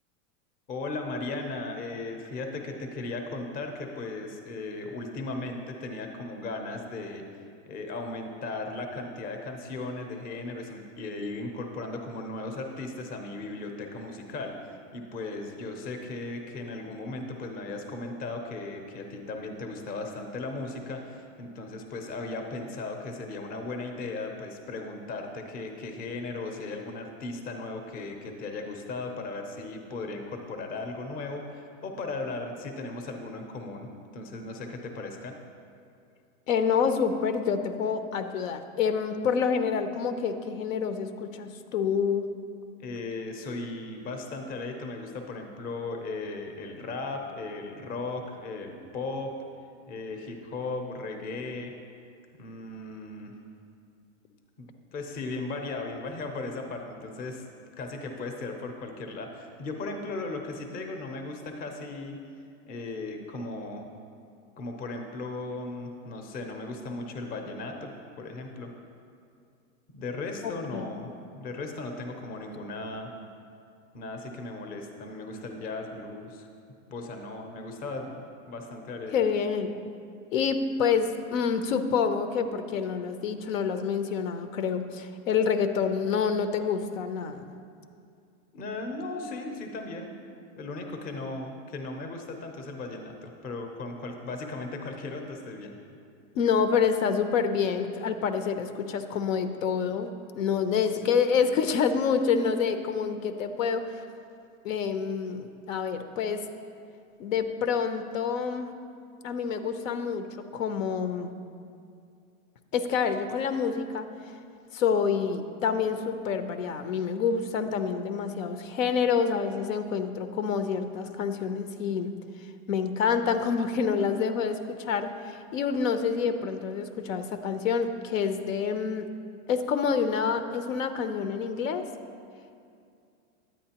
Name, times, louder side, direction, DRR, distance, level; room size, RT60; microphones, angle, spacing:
voice 1, 0.7-7.2 7.7-33.9 34.1-35.3 42.8-49.3 49.9-51.7 52.4-53.3 54.6-57.4 57.8-62.2 62.7-63.9 64.6-67.9 68.2-68.7 69.9-73.1 73.9-76.5 76.9-79.2 88.5-90.1 90.6-95.7, left 3 dB, 25° left, 4 dB, 0.6 m, -37 dB
voice 2, 36.5-42.3 70.7-71.0 79.1-79.8 80.3-87.5 96.3-103.8 104.6-106.4 107.2-108.7 109.2-110.3 110.5-111.3 112.7-114.1 114.7-122.1 122.7-129.1 129.5-131.8, left 6 dB, 85° left, 9 dB, 0.7 m, -27 dB
10.0 x 8.6 x 2.9 m, 2.4 s
supercardioid pair, 150°, 39 cm